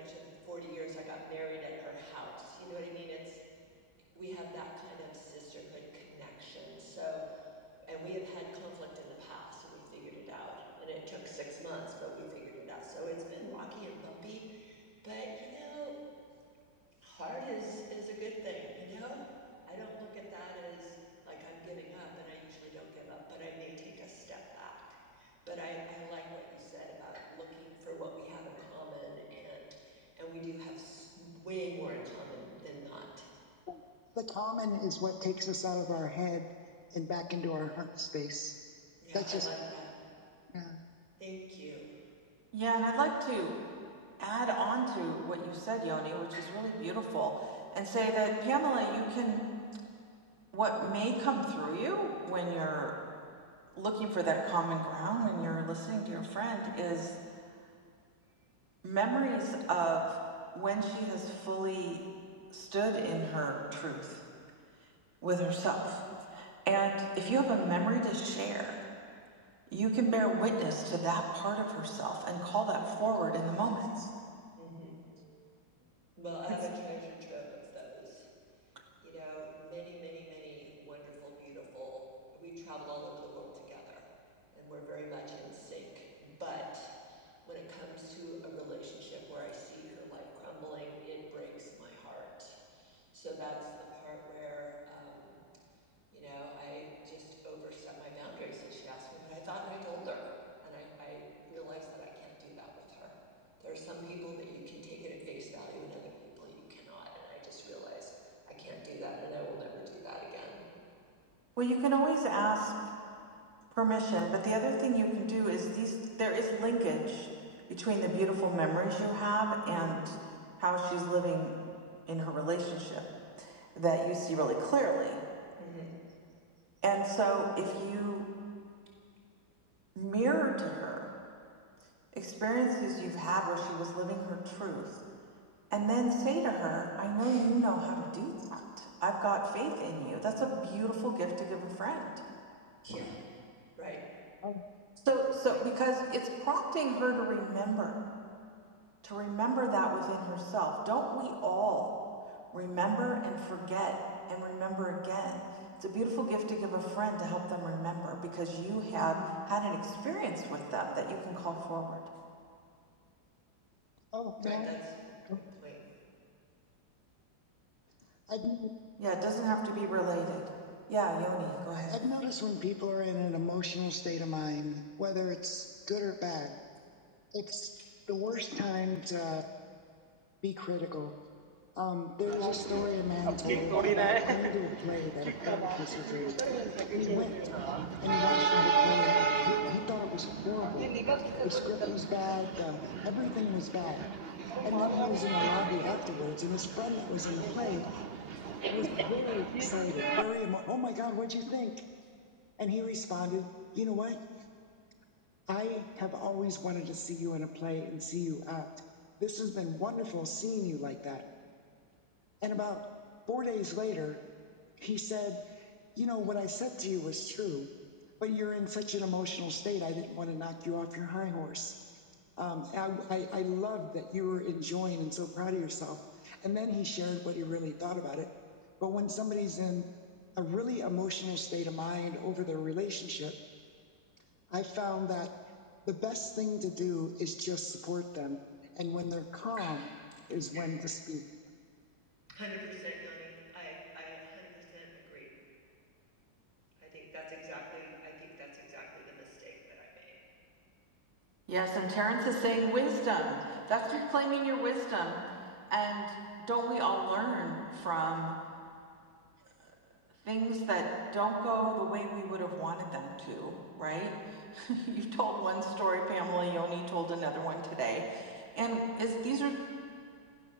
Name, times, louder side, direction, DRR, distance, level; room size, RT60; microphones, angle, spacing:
voice 1, 0.0-3.4 4.2-15.9 17.0-19.3 19.7-21.0 21.2-33.3 39.0-39.9 41.2-42.0 46.3-46.5 72.6-72.9 73.8-73.9 74.6-75.8 76.2-78.3 79.0-82.0 82.3-84.1 84.5-95.4 96.1-100.2 100.6-101.2 101.5-103.1 103.6-110.6 117.4-117.6 119.7-120.0 125.6-125.9 137.2-137.5 142.8-143.2 143.8-144.0 145.4-145.6 158.9-159.2 164.4-165.2 165.6-165.8 178.3-178.5 191.2-191.5 198.4-198.5 239.6-239.7 240.5-240.6 242.3-245.3 246.8-250.2 253.7-253.8, right 1 dB, 40° right, -1 dB, 5.1 m, -46 dB
voice 2, 34.1-36.5 36.9-38.5 39.1-39.5 40.5-40.8 144.4-144.6 164.1-164.7 165.2-165.4 168.3-168.7 171.7-176.6 177.3-177.7 178.1-179.5 180.4-181.1 181.8-186.4 186.9-187.3 188.0-190.9 191.4-194.1 194.6-197.9 198.7-201.7 202.6-203.5 203.7-204.4 205.5-208.7 209.2-211.3 212.4-212.8 213.3-214.2 214.8-217.7 218.2-221.7 222.4-228.3 228.8-229.8 230.3-233.3 234.5-235.3 235.9-238.4 238.7-239.9 240.3-241.2, left 5 dB, 70° left, 7 dB, 0.5 m, -35 dB
voice 3, 42.5-43.5 44.2-49.5 50.5-52.9 53.7-57.2 58.8-60.2 60.6-62.0 62.5-64.2 65.2-66.0 66.3-68.8 69.7-74.1 111.6-112.7 113.8-117.3 117.7-120.0 120.6-121.6 122.1-123.1 123.4-125.2 126.8-128.3 130.0-131.1 132.2-134.9 135.7-142.1 145.1-148.0 149.0-151.9 152.5-154.0 154.3-155.4 155.8-159.2 159.5-162.0 169.0-170.4 170.9-171.9 251.5-255.2 255.7-256.2 256.5-258.4 260.2-269.5, right 3 dB, 75° right, 1 dB, 3.0 m, -32 dB
sound 1, 182.3-200.2, right 6 dB, 60° right, 0.6 m, -33 dB
27.5 x 15.5 x 7.0 m, 2.3 s
omnidirectional pair, 2.2 m